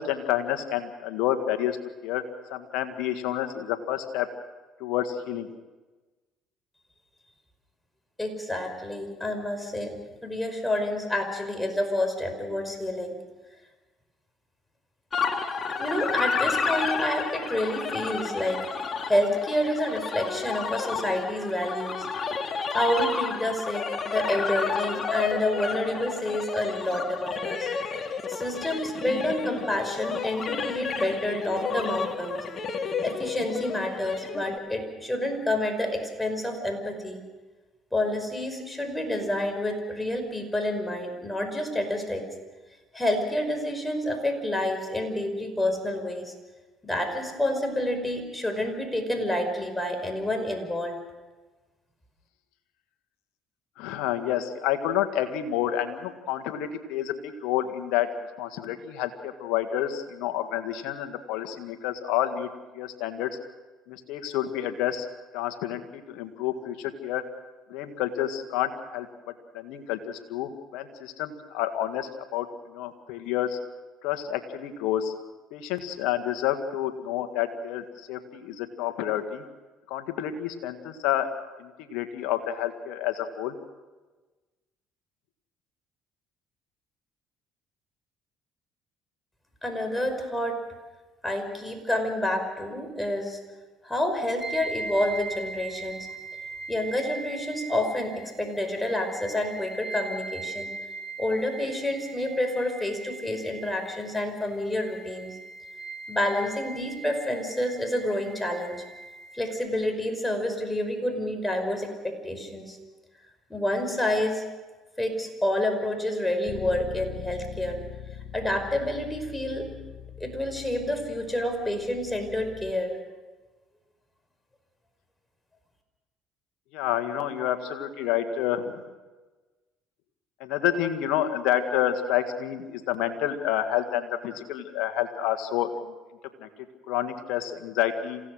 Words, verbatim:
and kindness can uh, lower barriers to care. Sometimes reassurance is the first step towards healing. Exactly, I must say, reassurance actually is the first step towards healing. You know, at this point, I, it really feels like healthcare is a reflection of a society's values. How we treat the sick, the elderly, and the vulnerable says a lot about us. Systems built on compassion tend to create better long term outcomes. Efficiency matters, but it shouldn't come at the expense of empathy. Policies should be designed with real people in mind, not just statistics. Healthcare decisions affect lives in deeply personal ways. That responsibility shouldn't be taken lightly by anyone involved. Uh, yes, I could not agree more. And you know, accountability plays a big role in that responsibility. Healthcare providers, you know, organizations, and the policymakers all need clear standards. Mistakes should be addressed transparently to improve future care. Blame cultures can't help, but learning cultures do. When systems are honest about you know failures, trust actually grows. Patients uh, deserve to know that their safety is a top priority. Accountability strengthens the integrity of the healthcare as a whole. Another thought I keep coming back to is how healthcare evolves with generations. Younger generations often expect digital access and quicker communication. Older patients may prefer face to face interactions and familiar routines. Balancing these preferences is a growing challenge. Flexibility in service delivery could meet diverse expectations. One size fits all approaches rarely work in healthcare. Adaptability feel it will shape the future of patient-centered care. Yeah, you know, you're absolutely right. Uh, another thing, you know, that uh, strikes me is the mental uh, health and the physical uh, health are so in- interconnected. Chronic stress, anxiety,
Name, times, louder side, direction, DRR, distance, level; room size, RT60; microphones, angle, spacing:
voice 1, 0.0-1.8 2.0-2.2 2.5-4.3 4.8-5.5 53.8-58.1 58.4-62.5 62.8-63.3 63.9-65.1 65.3-67.2 67.7-69.1 69.5-73.6 74.0-75.1 75.5-79.4 79.9-81.3 81.6-83.6 126.7-128.7 130.4-135.9 136.4-136.5 136.9-138.2, left 11 dB, 80° left, 8 dB, 1.8 m, -29 dB
voice 2, 8.2-10.0 10.2-13.2 15.8-22.1 22.7-27.7 28.3-32.4 33.0-37.2 37.9-42.3 42.9-46.3 46.8-51.0 89.6-90.6 91.2-93.4 93.8-96.1 96.7-100.7 101.2-105.4 106.1-108.8 109.3-112.8 113.5-114.4 115.0-117.8 118.3-119.7 120.2-123.0, left 1 dB, 10° left, 5 dB, 5.3 m, -28 dB
Computer hysterics, 15.1-34.6, left 5 dB, 45° left, 2.1 m, -31 dB
sound 1, 94.4-109.7, right 3 dB, 10° right, 4.5 m, -40 dB
Bass guitar, 116.5-122.7, left 9 dB, 60° left, 1.4 m, -42 dB
27.5 x 16.5 x 6.5 m, 1.2 s
supercardioid pair, 70°, 0 cm